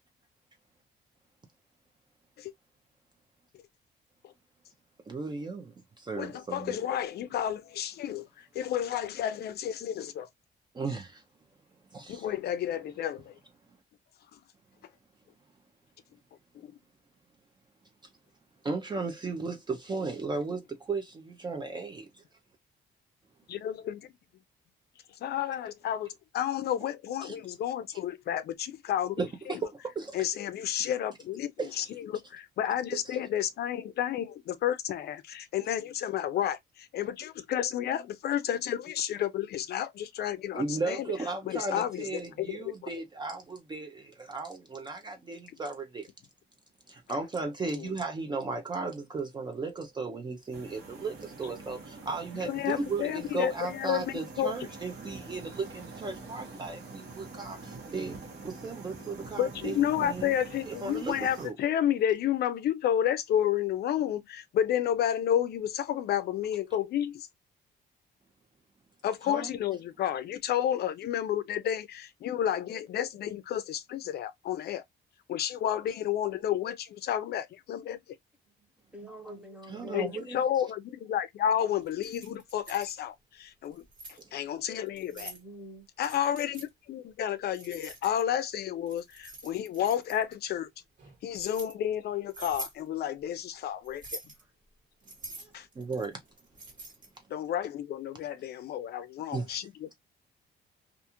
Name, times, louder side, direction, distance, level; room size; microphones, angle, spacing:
voice 1, 5.1-6.8 10.7-11.2 11.9-12.3 18.6-22.2 27.2-27.4 29.2-30.2 31.6-31.9 33.1-33.2 40.5-46.1 46.9-58.2 58.4-60.3 60.7-61.6 69.2-69.5 79.7-80.4 84.2-84.3 95.8-96.2 99.3-99.4, right 4 dB, 25° right, 0.5 m, -36 dB
voice 2, 6.1-10.3 12.1-13.3 14.3-14.4 16.6-16.7 23.5-24.0 25.2-29.6 30.1-41.1 41.5-42.9 47.6-47.9 52.4-54.5 59.4-67.3 69.0-74.8 75.3-78.0 79.9-83.8 84.1-85.3 86.0-90.7 91.2-94.2 95.5-95.7 97.3-99.9, left 10 dB, 65° left, 0.4 m, -31 dB
sound 1, 50.5-61.5, right 3 dB, 65° right, 1.0 m, -45 dB
voice 3, 78.9-80.1 85.1-85.9 95.3-95.5, right 1 dB, 5° right, 1.1 m, -46 dB
Keys jangling, 81.9-82.9 83.6-84.2 84.9-85.4 86.0-86.7 87.5-88.4 88.9-90.3 91.0-91.7 92.3-92.8 93.8-94.4 95.0-97.2, right 2 dB, 45° right, 1.4 m, -45 dB
2.4 x 2.3 x 2.8 m
cardioid pair, 110°, 18 cm